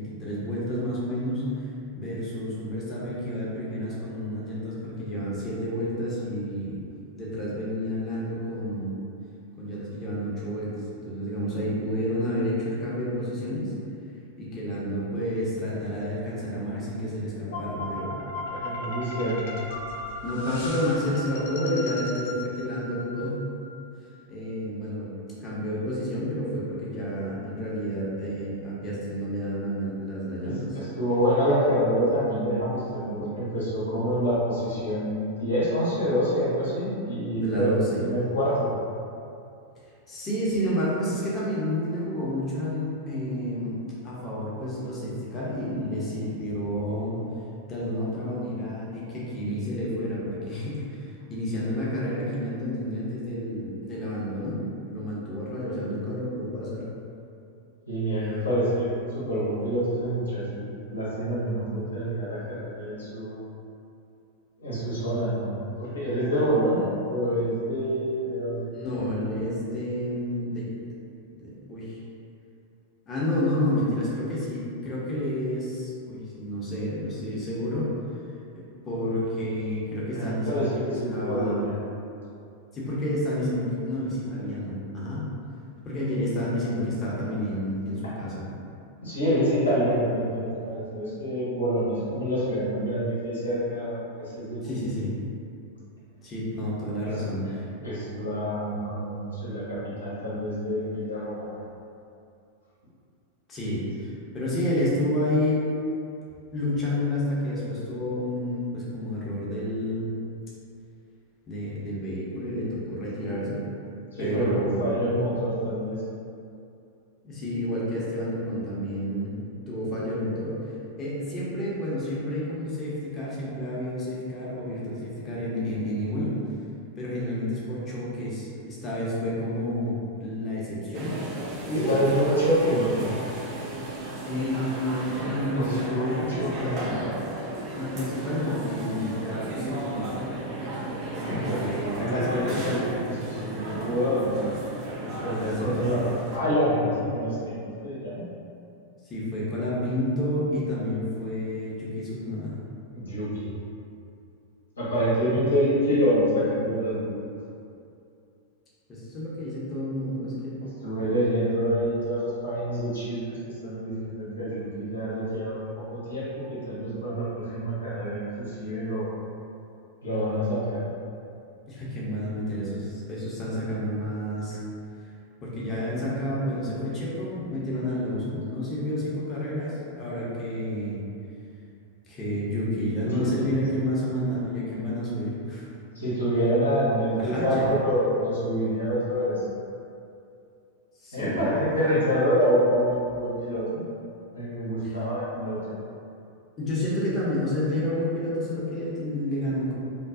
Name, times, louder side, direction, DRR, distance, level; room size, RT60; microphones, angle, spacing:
voice 1, 0.0-1.5 1.9-6.8 7.2-8.9 9.6-13.7 14.4-18.1 20.2-23.4 24.3-25.1 25.4-30.8 37.3-38.0 40.1-47.2 47.7-56.8 68.7-70.7 71.4-72.0 73.1-77.9 78.5-81.7 82.7-85.3 85.8-88.4 94.6-95.1 96.2-97.6 103.5-105.7 106.5-110.1 111.5-113.6 114.2-115.0 117.2-119.4 119.7-120.6 121.0-126.3 127.0-131.2 131.7-132.0 132.6-132.9 134.2-137.1 137.7-140.4 141.1-142.9 145.8-146.1 149.1-152.6 158.9-160.6 171.7-174.6 175.4-181.0 182.1-185.7 187.2-187.8 191.0-191.4 194.8-195.0 196.6-199.7, left 1 dB, 25° left, -7 dB, 0.7 m, -30 dB
sound 1, 17.5-23.6, left 1 dB, 55° left, 0.3 m, -36 dB
voice 2, 18.5-19.4 30.4-37.8 38.0-38.7 57.9-63.4 64.6-65.5 65.8-68.7 80.1-81.7 88.0-88.1 89.0-94.6 97.0-97.1 97.4-97.5 97.8-101.6 114.1-116.0 131.7-133.0 135.5-136.7 141.2-141.6 142.0-144.5 145.0-148.2 152.9-153.5 154.8-157.1 160.6-169.1 170.0-170.8 183.0-183.3 185.9-189.4 191.1-193.8 194.3-195.6, equal, 75° left, -8 dB, 0.8 m, -27 dB
sound 2, 130.9-146.4, right 1 dB, 40° right, 0.4 m, -34 dB
2.5 x 2.2 x 2.4 m, 2.5 s
figure-of-eight pair, 90°, 0 cm